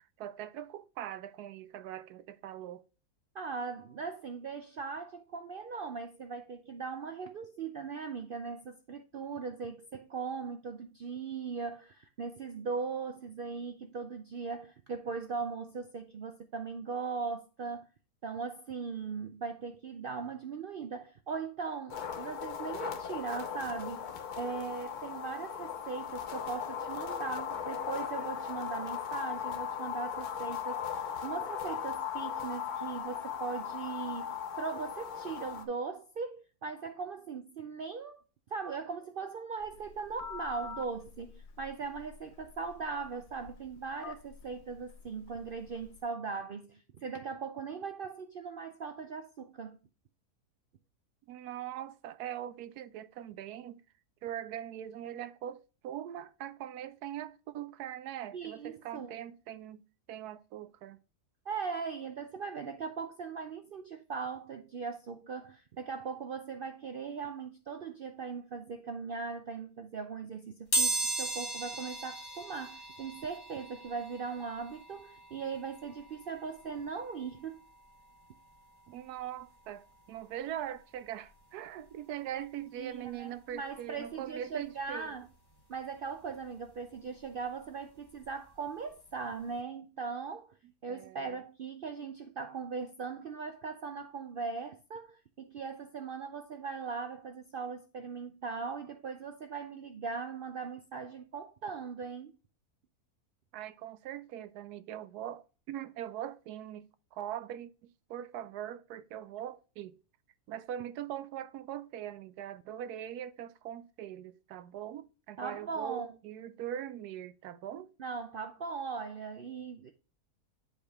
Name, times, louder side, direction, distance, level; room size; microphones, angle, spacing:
voice 1, 0.2-2.8 51.3-53.8 54.2-59.8 60.1-61.0 78.9-85.1 90.9-91.4 103.5-110.0 110.5-117.9, right 11 dB, 90° right, 1.1 m, -42 dB
voice 2, 3.3-17.9 18.2-38.2 38.5-49.8 58.3-59.1 61.5-77.6 82.3-82.5 82.8-85.3 85.7-102.3 115.4-116.1 118.0-119.9, right 5 dB, 70° right, 0.5 m, -39 dB
sound 1, 21.9-35.6, left 8 dB, 80° left, 1.5 m, -38 dB
Telephone, 39.6-46.0, left 7 dB, 60° left, 0.7 m, -49 dB
sound 2, 70.7-81.4 81.9-82.0 83.1-83.2 83.5-85.6 85.9-88.6 88.9-89.1 89.4-89.5, right 2 dB, 15° left, 1.2 m, -38 dB
7.8 x 5.0 x 3.5 m
omnidirectional pair, 1.6 m